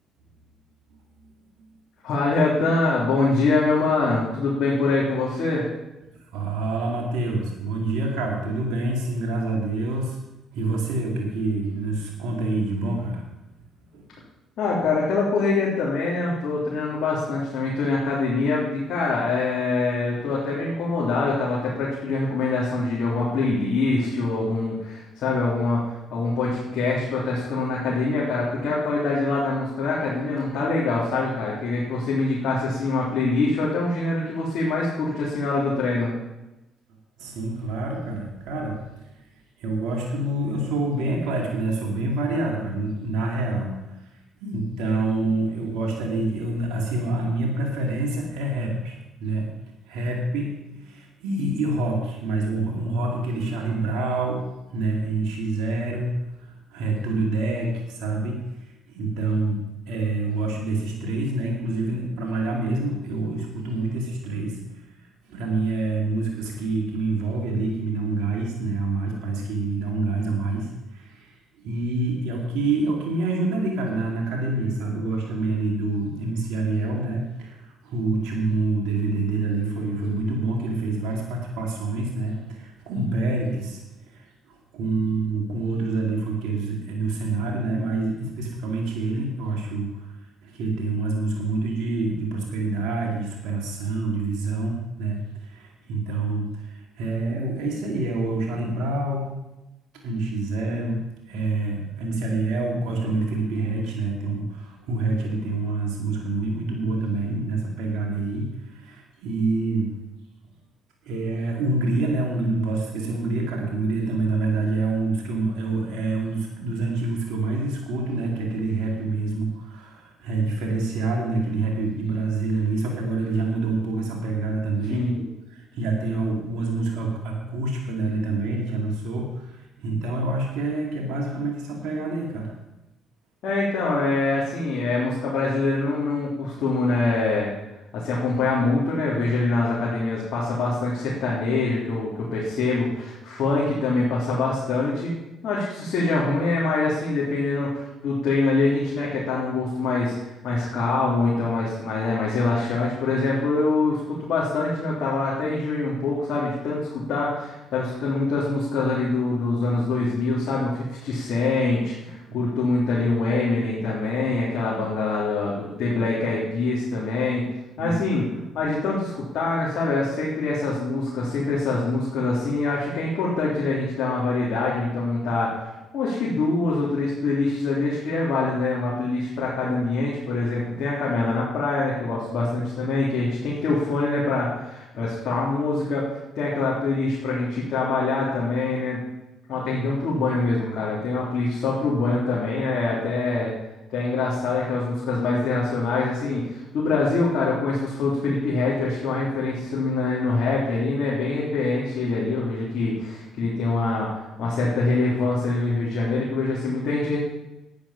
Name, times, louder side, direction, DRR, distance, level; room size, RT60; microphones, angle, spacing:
voice 1, 2.0-5.6 14.6-25.8 26.1-36.1 124.9-125.2 133.4-137.5 137.9-145.1 145.4-150.2 150.4-167.4 167.8-168.3 168.5-186.0 186.3-189.0 189.5-193.5 193.9-207.2, left 3 dB, 70° left, -6 dB, 3.3 m, -24 dB
voice 2, 6.3-10.2 10.5-13.2 13.9-14.1 37.2-38.8 39.6-43.8 44.4-49.5 49.9-54.4 54.7-56.2 56.4-58.4 58.9-64.6 65.3-83.8 84.1-84.3 84.7-90.1 90.4-99.3 100.0-109.9 111.1-132.5 162.3-162.4 167.8-167.9, right 2 dB, 85° right, 0 dB, 2.3 m, -27 dB
12.0 x 9.4 x 5.8 m, 0.97 s
supercardioid pair, 70°, 0 cm